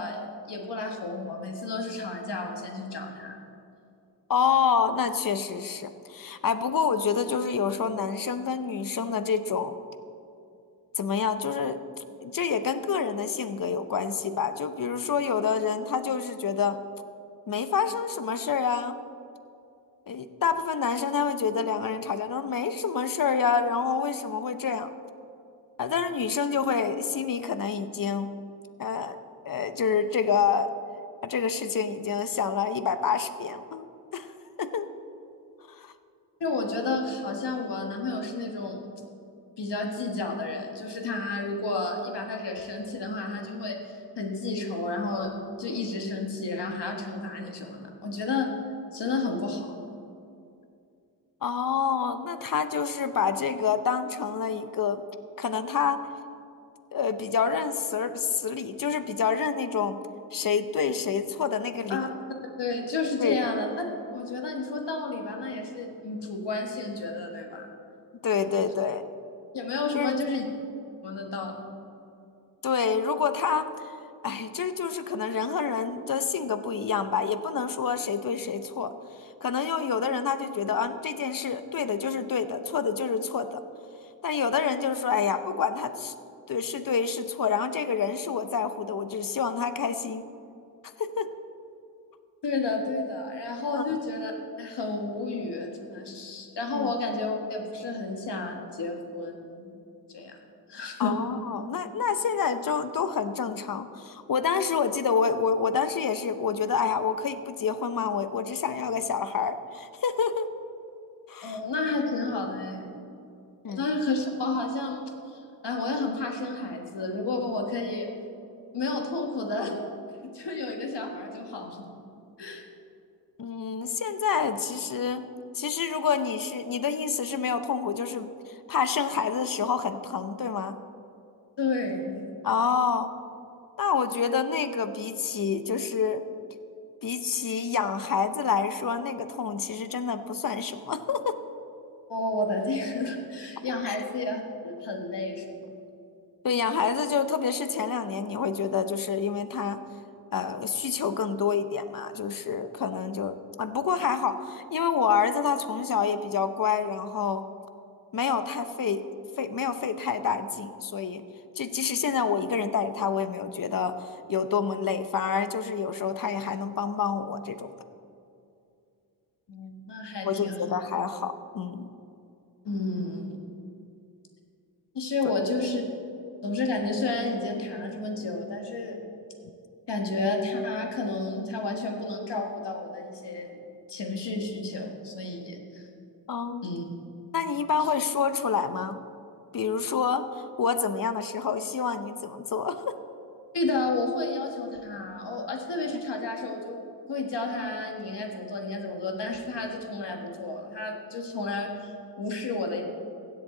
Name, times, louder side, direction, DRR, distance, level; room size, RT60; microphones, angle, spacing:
voice 1, 0.0-3.4 36.4-38.8 39.6-48.5 48.9-49.7 61.9-62.1 62.6-63.8 64.1-67.7 69.5-70.4 71.0-71.7 92.4-94.3 94.6-99.7 100.1-100.4 100.7-101.2 111.4-112.9 113.7-115.0 115.3-118.1 118.7-119.7 120.2-121.8 122.4-122.6 131.6-132.2 142.1-145.4 169.5-170.8 172.6-173.4 174.9-175.8 176.4-179.0 179.9-183.5 183.9-185.9 186.6-186.8 193.5-202.8, left 3 dB, 75° left, 3 dB, 1.5 m, -31 dB
voice 2, 4.3-9.8 11.0-11.8 12.2-16.8 17.5-19.0 20.1-24.9 25.8-28.3 28.8-29.2 29.5-30.7 31.2-33.9 34.1-34.3 34.6-34.9 35.8-35.9 51.4-55.0 55.4-56.1 56.9-60.0 60.3-62.1 63.2-63.5 68.2-69.0 69.9-70.2 72.6-73.7 74.2-78.9 79.2-83.6 84.2-86.1 86.5-90.3 90.8-91.3 93.7-94.0 96.7-96.9 101.0-110.5 111.3-111.6 113.6-113.8 123.4-125.3 125.5-128.3 128.7-130.8 132.4-133.1 133.8-136.2 137.0-141.4 143.8-144.0 146.4-149.8 150.3-157.5 158.1-159.0 159.4-161.2 161.6-167.7 170.2-171.9 186.3-186.7 187.3-189.0 189.5-193.0 195.9-196.0, left 6 dB, 50° left, 12 dB, 0.7 m, -28 dB
16.0 x 7.8 x 3.8 m, 2.5 s
cardioid pair, 55°, 41 cm